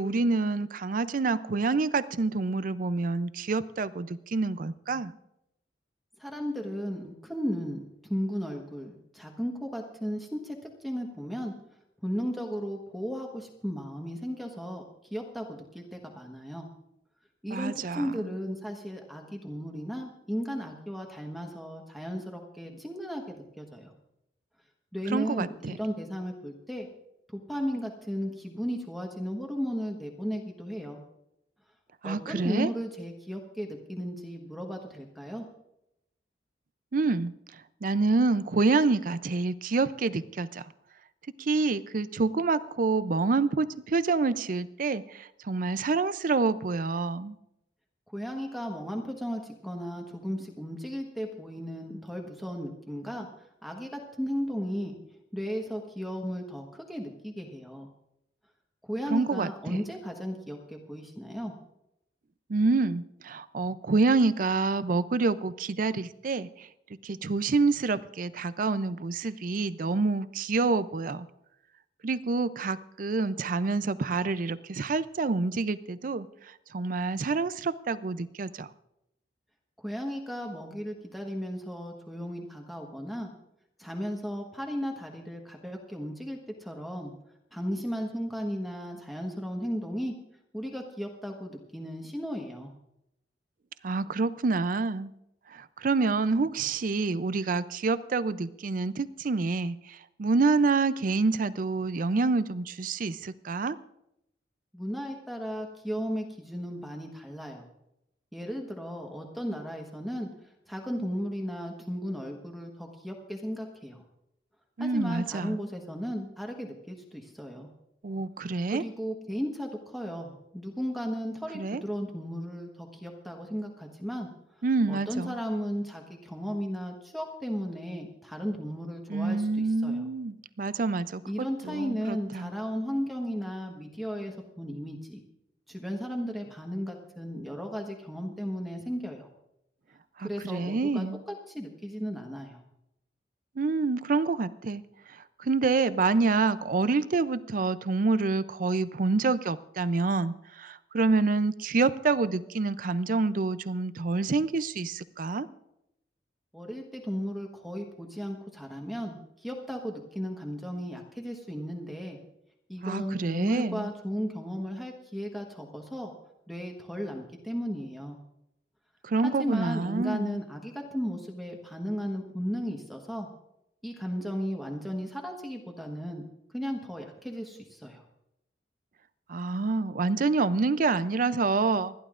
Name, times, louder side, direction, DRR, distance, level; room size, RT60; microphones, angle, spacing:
voice 1, 0.0-5.1 17.5-18.3 25.1-25.7 32.0-32.7 36.9-40.7 41.4-47.4 59.1-59.8 62.5-66.7 67.0-71.3 72.0-78.7 93.8-95.1 95.5-103.8 114.8-115.6 118.0-118.8 121.5-121.8 124.6-125.4 129.1-132.5 140.2-141.2 143.6-144.8 145.1-155.5 162.8-163.9 169.0-170.4 179.3-181.9, right 3 dB, 50° right, 15 dB, 0.5 m, -27 dB
voice 2, 6.2-11.5 12.0-14.8 15.1-16.7 17.4-23.9 24.9-26.9 27.3-31.0 32.0-35.5 48.1-55.0 55.3-57.9 58.8-61.5 79.8-83.3 83.8-87.1 87.5-90.1 90.5-92.7 104.7-107.7 108.3-110.3 110.7-114.0 114.8-117.7 118.7-124.3 124.9-130.1 131.3-135.2 135.7-139.3 140.2-141.0 141.5-142.6 156.5-162.2 162.7-166.1 166.5-168.2 169.2-173.3 173.8-176.3 176.5-178.0, equal, ahead, 1 dB, 1.2 m, -35 dB
29.0 x 11.5 x 2.5 m, 0.82 s
head